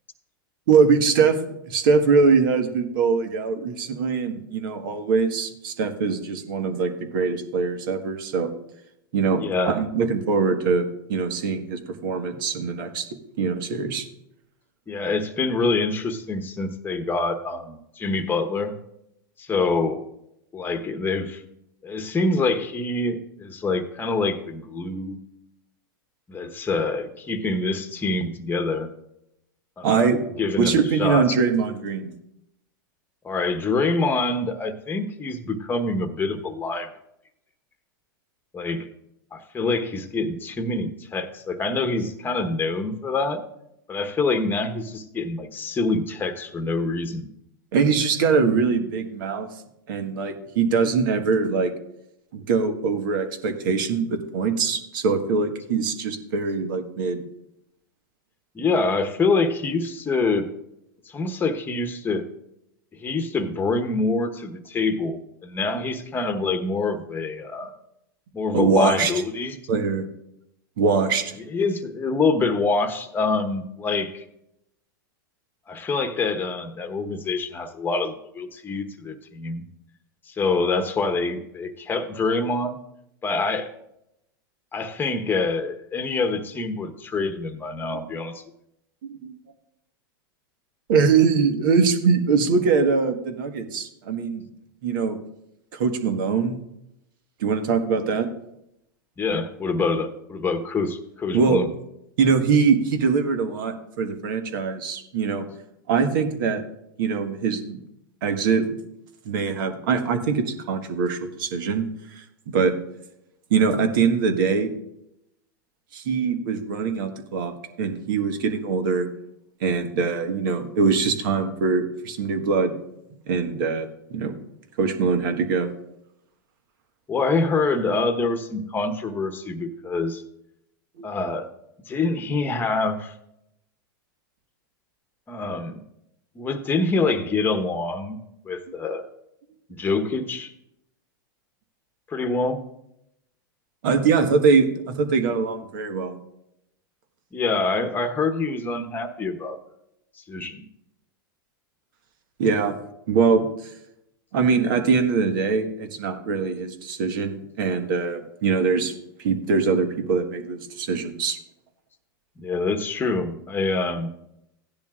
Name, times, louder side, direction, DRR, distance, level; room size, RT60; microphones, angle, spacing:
voice 1, 0.7-1.4 1.7-8.5 9.1-13.1 13.4-14.1 29.8-30.2 30.6-32.1 47.7-49.5 49.9-51.7 52.3-57.2 68.5-69.1 69.7-70.0 70.8-71.3 89.1-89.4 90.9-94.4 94.8-95.2 95.7-96.6 97.4-98.3 101.3-101.6 102.2-105.5 105.9-106.6 107.0-107.8 108.2-108.8 109.2-112.8 113.5-114.7 115.9-119.1 119.6-122.7 123.3-124.4 124.8-125.7 131.0-131.1 143.8-146.1 152.4-152.7 153.1-153.5 154.3-158.9 159.2-161.4, right 5 dB, 65° right, 6 dB, 1.5 m, -22 dB
voice 2, 9.4-9.8 14.9-18.7 19.4-20.0 20.5-21.4 21.8-25.2 26.3-28.9 29.8-30.1 30.4-31.4 33.2-36.9 38.5-38.9 39.3-43.4 43.9-47.3 58.5-60.5 61.1-62.3 62.9-67.7 68.3-69.5 71.5-74.2 75.7-79.6 80.3-82.8 83.2-83.7 84.7-88.4 99.2-101.7 127.1-130.2 131.0-131.5 131.9-133.1 135.3-135.8 136.3-139.1 139.7-140.5 142.1-142.6 147.3-149.6 150.2-150.6 162.4-164.1, left 3 dB, 15° left, 7 dB, 1.1 m, -26 dB
16.0 x 10.5 x 2.5 m, 0.82 s
hypercardioid pair, 110°, 12 cm